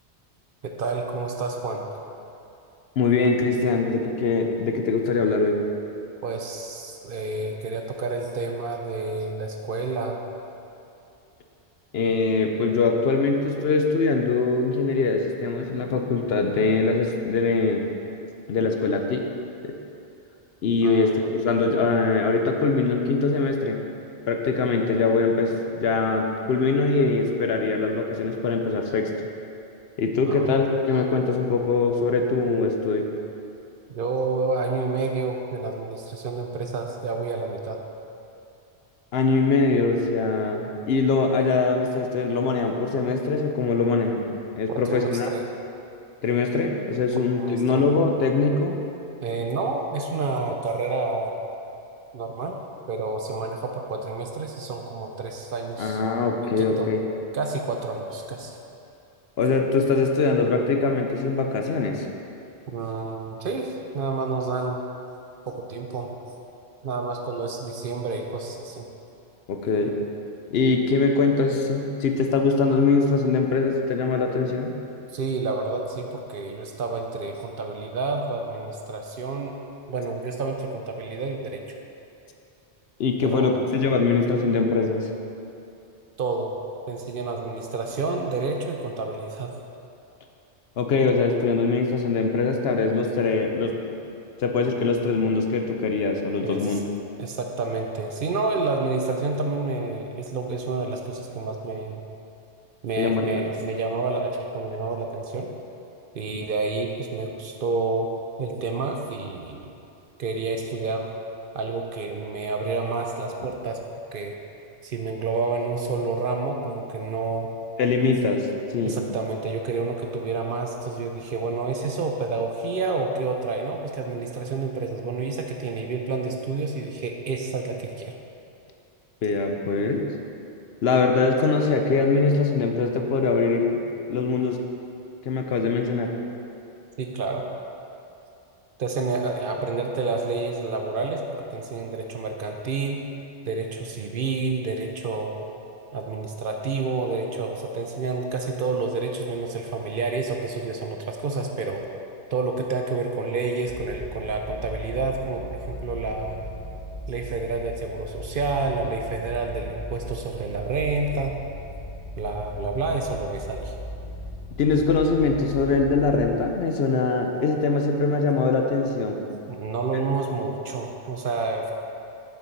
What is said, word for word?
¿Qué tal? ¿Cómo estás, Juan? Muy bien, Cristian, ¿de qué, de qué te gustaría hablar hoy? Pues eh, quería tocar el tema de la escuela. Eh, pues yo actualmente estoy estudiando ingeniería de sistemas en la facultad de la, de, de la escuela T I C y hoy estoy Mm, cursando, ah, ahorita culmino el quinto semestre, prácticamente ya voy a empezar, ya culmino y esperaría las vacaciones para empezar sexto. ¿Y tú qué tal? ¿Qué mm. me cuentas un poco sobre tu estudio? Yo año y medio en administración de empresas, ya voy a la mitad. Año y medio, o sea, y lo allá ustedes lo manejan por semestres o cómo lo manejan? ¿Es Por profesional? semestre, ¿Trimestre? ¿Ese es un trimestre. tecnólogo técnico? Eh, no, es una carrera normal, pero se maneja por cuatrimestres y son como tres años Ah, ok, en ok. quinto. Casi cuatro años, casi. O sea, tú estás estudiando prácticamente sin vacaciones. Mm, sí, nada más nos dan poco tiempo. Nada más cuando es diciembre y cosas así. Ok. ¿Y qué me cuentas? Si te está gustando administración de empresas, si te llama la atención. Sí, la verdad sí, porque yo estaba entre contabilidad, administración, bueno, yo estaba entre contabilidad y derecho, ¿Y qué fue lo que te llevó a pero administración de empresas? todo, te enseñan administración, derecho y contabilidad. Ok, o sea, estudiando administración de empresas, tal vez los tres, los, se puede decir que los tres mundos que tú querías, o los dos mundos. Es exactamente. Si no, la administración también me- es lo que es una de las cosas que más me, Te me, llama la me, me atención. llamaba la, me llamaba la atención. Y de ahí pues me gustó el tema y quería estudiar algo que me abriera más las puertas, porque si me englobaba en un solo ramo, como que Te no, limitas, sí. exactamente, yo quería uno que tuviera más. Entonces yo dije, bueno, ¿es eso pedagogía o qué otra? Y no, pues que administración de empresas. Bueno, ¿y esa que tiene? Y vi el plan de estudios y dije, esa es la que quiero. Vea, pues. La verdad desconocía que administración de empresas te podría abrir los mundos que me acabas de mencionar. Sí, claro. Te hacen eh, aprenderte las leyes laborales porque te enseñan derecho mercantil, derecho civil, derecho administrativo, derecho, o sea, te enseñan casi todos los derechos menos el familiar, y eso que eso ya son otras cosas, pero todo lo que tenga que ver con leyes, con el, con la contabilidad, como por ejemplo la Ley Federal del Seguro Social, la Ley Federal del Impuesto sobre la Renta, bla, bla, bla, eso lo ves ahí. ¿Tienes conocimiento sobre el de la renta? Me suena, ese tema siempre me ha llamado la atención. No lo vemos mucho, o sea,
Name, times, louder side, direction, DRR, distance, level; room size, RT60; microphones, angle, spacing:
voice 1, 0.6-1.9 6.2-10.2 20.8-21.1 30.3-30.5 33.9-37.8 44.7-45.4 47.4-47.8 49.2-51.4 52.1-52.5 52.9-56.0 56.6-56.9 57.3-58.6 62.7-64.8 65.5-66.1 66.8-68.8 75.1-79.5 79.9-81.6 83.2-83.6 86.2-86.5 86.9-89.5 96.4-96.8 97.2-102.0 102.8-105.5 106.1-108.1 108.4-109.7 110.2-111.1 111.5-113.8 114.1-114.3 114.8-117.5 118.8-128.1 137.0-137.5 138.8-141.2 141.5-143.0 143.5-145.4 145.9-151.8 152.3-156.5 157.1-161.4 162.2-163.7 169.5-171.7, right 3 dB, 60° right, 2 dB, 0.7 m, -29 dB
voice 2, 3.0-5.6 11.9-17.8 18.5-19.2 19.6-19.7 20.6-23.9 24.3-29.1 30.0-33.1 39.1-44.2 44.6-45.3 46.2-48.7 55.8-57.0 59.4-62.1 69.5-70.0 70.5-74.7 83.0-85.1 90.8-93.8 94.4-96.8 103.0-103.2 117.8-119.0 129.2-130.0 130.8-134.6 135.2-136.1 164.6-169.2, left 4 dB, 65° left, 3 dB, 0.9 m, -22 dB
sound 1, 153.7-166.3, equal, 35° left, 1.3 m, -38 dB
6.8 x 6.4 x 4.5 m, 2.7 s
omnidirectional pair, 1.1 m